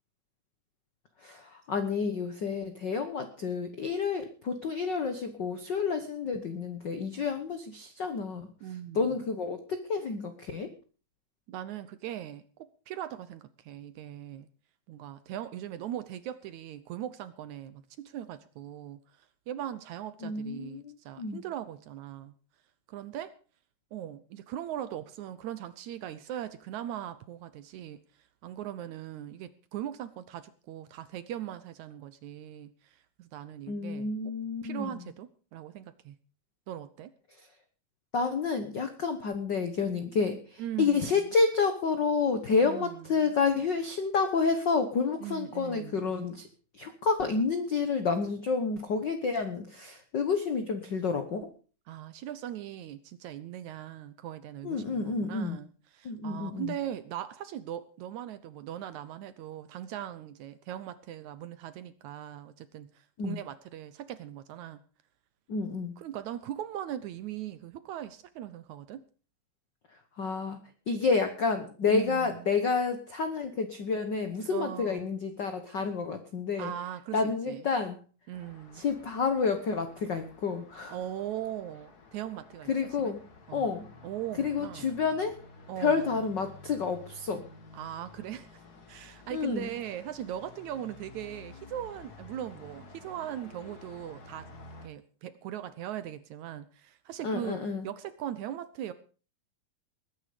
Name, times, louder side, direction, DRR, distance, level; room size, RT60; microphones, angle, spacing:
voice 1, 1.2-8.5 8.9-10.7 20.2-21.4 33.7-34.9 38.1-46.5 46.7-51.5 54.6-55.6 56.0-56.7 63.2-63.4 65.5-65.9 70.2-70.6 70.9-76.7 77.1-78.0 78.8-80.9 82.7-83.2 83.5-83.9 84.4-85.4 85.8-87.4 89.3-89.7 97.2-97.8, left 4 dB, 70° left, 8 dB, 1.0 m, -29 dB
voice 2, 8.6-9.3 11.5-14.5 14.9-22.3 22.9-23.3 23.9-34.1 34.6-36.2 36.7-37.1 40.6-41.3 42.6-43.3 45.2-46.1 51.9-64.8 66.0-69.0 71.9-72.5 74.5-75.1 76.6-77.7 78.3-78.8 80.9-82.7 83.0-83.1 83.5-83.7 84.0-84.9 85.7-86.1 87.7-88.6 88.9-94.5 94.8-98.9, right 11 dB, 75° right, 14 dB, 1.9 m, -40 dB
Traffic noise roadway noise, 78.3-94.9, left 3 dB, 35° left, 1.7 m, -52 dB
20.5 x 9.9 x 5.1 m, 0.39 s
omnidirectional pair, 3.9 m